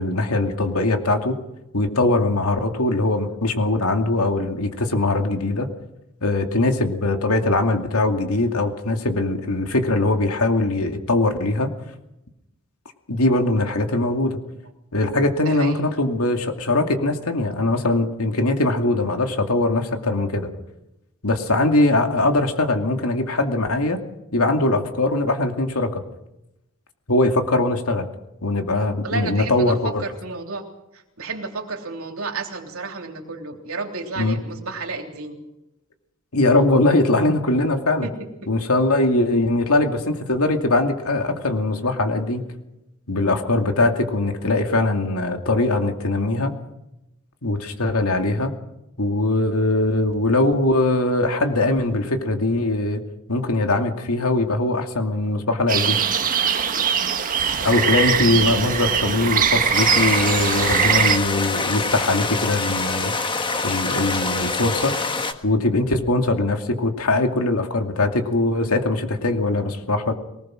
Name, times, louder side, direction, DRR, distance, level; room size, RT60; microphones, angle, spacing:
voice 1, 0.0-1.4 1.7-5.7 6.2-11.7 13.1-14.4 14.9-20.5 21.2-24.0 24.3-26.0 27.1-28.1 28.4-30.0 34.2-34.4 36.3-38.1 38.5-42.5 43.1-46.6 47.4-48.6 49.0-53.0 53.3-56.0 57.6-63.1 63.6-65.0 65.4-70.1, left 2 dB, 80° left, 5 dB, 2.5 m, -21 dB
voice 2, 15.4-15.8 29.0-30.6 31.2-35.4 38.0-38.1, right 4 dB, 70° right, 3 dB, 3.4 m, -31 dB
sound 1, 55.7-61.2, right 7 dB, 40° right, 1.5 m, -21 dB
sound 2, 59.7-65.3, left 3 dB, 20° left, 1.4 m, -25 dB
22.5 x 19.5 x 6.3 m, 0.90 s
head